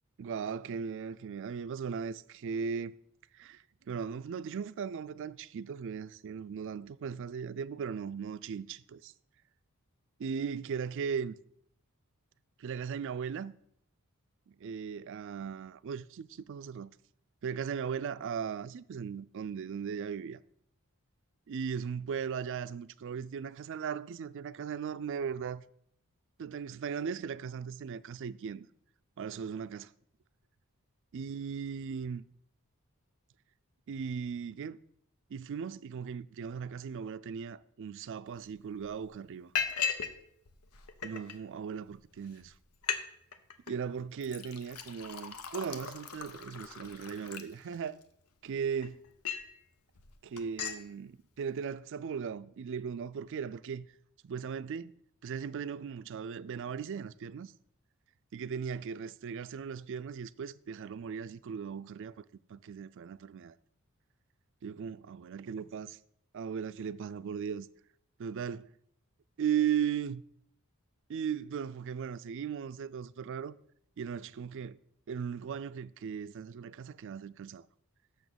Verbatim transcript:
Guau, qué bien, qué bien. A mí me pasó una vez que, que bueno, no, no, de hecho no fue tan, no fue tan chiquito, fue así, no, no tanto, pues fue hace ya tiempo, pero no, no chinch, pues. Y que era que fui a la casa de mi abuela, eh, a, bueno, sí, sí pasó hace rato. Fui a la casa de mi abuela, a, sí, pues en donde, donde ella vivía. Y es un pueblo allá, hace mucho calor, y tiene una casa larguísima, tiene una casa enorme, de verdad. Pero tan, tan grande es que la casa antes tenía casa y tienda, ahora solo es una casa. Y Y, ¿qué? Y fuimos y como que llegamos a la casa y mi abuela tenía un sapo así colgado boca arriba. Y no, como, abuela, ¿por qué tienes eso? Y era porque ella tenía como... Bueno, bastante de otra cosa, era muy rara y mi abuela ya. Que... Que... Tenía, tenía el sapo colgado. Y le preguntamos por qué era, porque supuestamente... Pues ella siempre ha tenido como mucha ve- vena varice en las piernas. Y que tenía que restregárselo en las piernas y después dejarlo morir así colgado boca arriba para que, para que se le fuera la enfermedad. Y yo como, abuela, ¿qué le pasa? Abuela, ¿qué le pasa, por Dios? Total. Y, y bueno, porque bueno, seguimos, no sé, todo súper raro. Y en la noche como que el único baño que, que está cerca de la casa queda cerca del sapo.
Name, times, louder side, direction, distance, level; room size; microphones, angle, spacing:
voice 1, 0.2-2.9 3.3-9.1 10.2-11.4 12.6-13.5 14.5-16.9 17.4-20.4 21.5-25.6 26.4-28.7 29.2-29.9 31.1-32.2 33.9-34.8 35.3-39.5 41.0-42.5 43.7-48.0 48.4-49.0 50.2-53.9 54.2-54.9 55.2-57.5 58.3-63.6 64.6-65.9 66.3-67.7 68.2-68.7 69.4-70.2 71.1-73.6 74.0-74.8 75.1-77.6, right 7 dB, 60° right, 0.4 m, -37 dB
Liquid, 38.4-38.5 38.8-39.1 39.6-40.1 40.5-41.4 42.0-42.1 42.4-42.5 42.7-43.0 43.3-43.7 44.2-48.0 48.6-49.6 50.0-50.1 50.4-50.8, left 7 dB, 90° left, 0.8 m, -37 dB
6.8 x 6.1 x 6.9 m
head